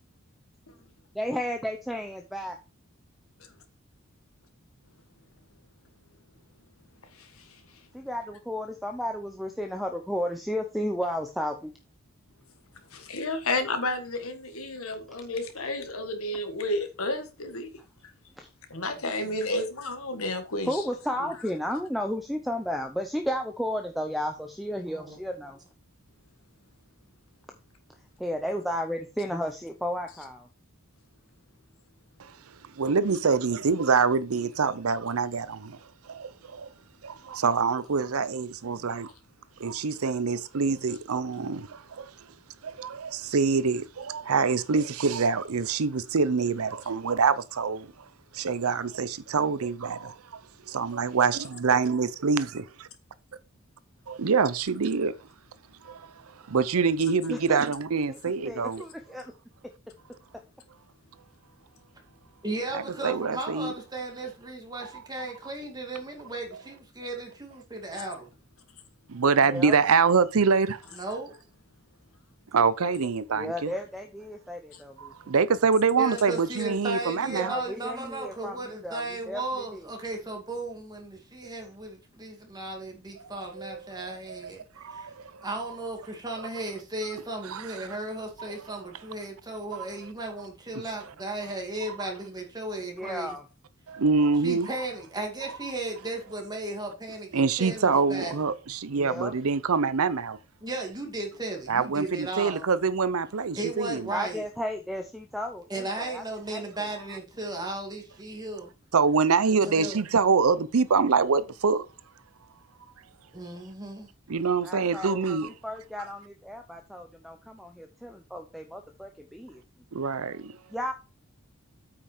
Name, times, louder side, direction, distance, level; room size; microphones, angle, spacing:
voice 1, 1.2-2.6 7.9-11.7 18.4-18.5 20.7-25.6 28.2-30.5 57.3-57.6 58.1-58.2 58.4-59.3 69.5-69.8 73.4-75.1 77.3-79.4 79.7-79.8 92.8-93.4 98.9-99.3 104.1-106.2 106.5-106.9 114.6-119.6 120.7-120.9, equal, ahead, 0.7 m, -33 dB
voice 2, 12.9-17.7 18.7-20.7, left 2 dB, 80° left, 1.6 m, -31 dB
voice 3, 18.8-19.4 24.9-25.2 62.4-68.3 70.9-71.3 76.0-84.6 84.9-85.1 85.4-93.4 94.4-98.4 100.6-102.6 103.6-104.4 105.7-108.7 109.5-110.0 113.3-114.1, right 2 dB, 20° right, 2.4 m, -35 dB
voice 4, 32.8-35.8 36.1-36.7 37.0-39.1 39.6-42.1 42.6-47.9 48.3-50.2 50.7-52.5 54.1-55.1 55.8-56.1 56.5-58.9 62.7-63.7 69.1-70.8 72.5-73.7 75.0-77.5 83.6-84.1 84.4-84.5 84.8-85.3 87.5-87.9 89.7-89.9 93.9-94.7 97.3-100.4 101.7-104.1 108.9-111.9 114.3-115.5 119.9-120.5, right 5 dB, 85° right, 0.6 m, -25 dB
8.7 x 5.7 x 4.9 m
head